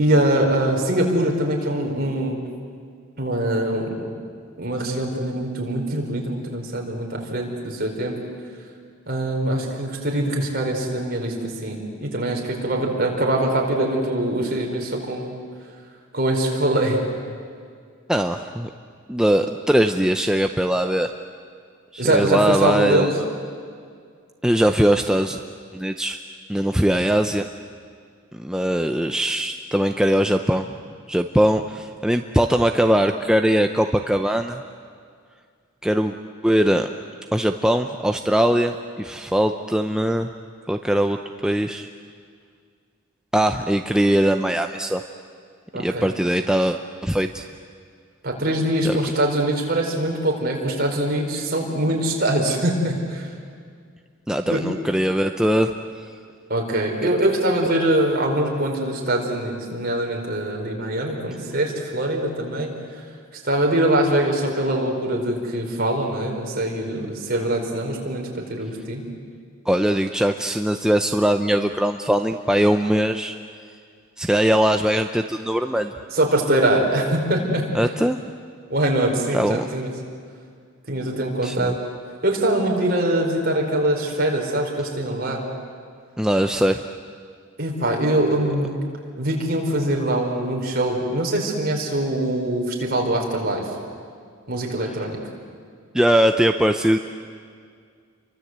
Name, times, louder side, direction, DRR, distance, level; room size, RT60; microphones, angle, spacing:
voice 1, 0.0-2.4 3.2-4.1 4.6-8.2 9.1-15.3 16.1-17.0 22.0-23.1 45.7-46.1 48.2-53.3 54.4-54.7 56.5-63.0 63.3-69.0 76.1-77.9 78.7-79.9 80.9-81.8 82.2-85.4 87.6-88.8 89.2-93.7 94.5-95.2, right 1 dB, 45° right, 0 dB, 4.7 m, -23 dB
voice 2, 18.1-18.7 19.1-21.1 21.9-23.1 24.4-25.4 25.7-26.2 26.5-27.4 28.3-30.7 31.1-34.6 35.8-36.1 36.4-36.9 37.3-40.3 40.7-41.9 43.3-45.0 45.8-47.4 48.8-49.0 54.3-55.7 57.0-57.1 69.7-73.4 74.2-75.9 77.7-78.2 79.3-79.7 81.4-81.7 86.2-86.8 95.9-97.0, equal, 5° right, 5 dB, 0.6 m, -21 dB
29.5 x 24.0 x 8.1 m, 2.1 s
head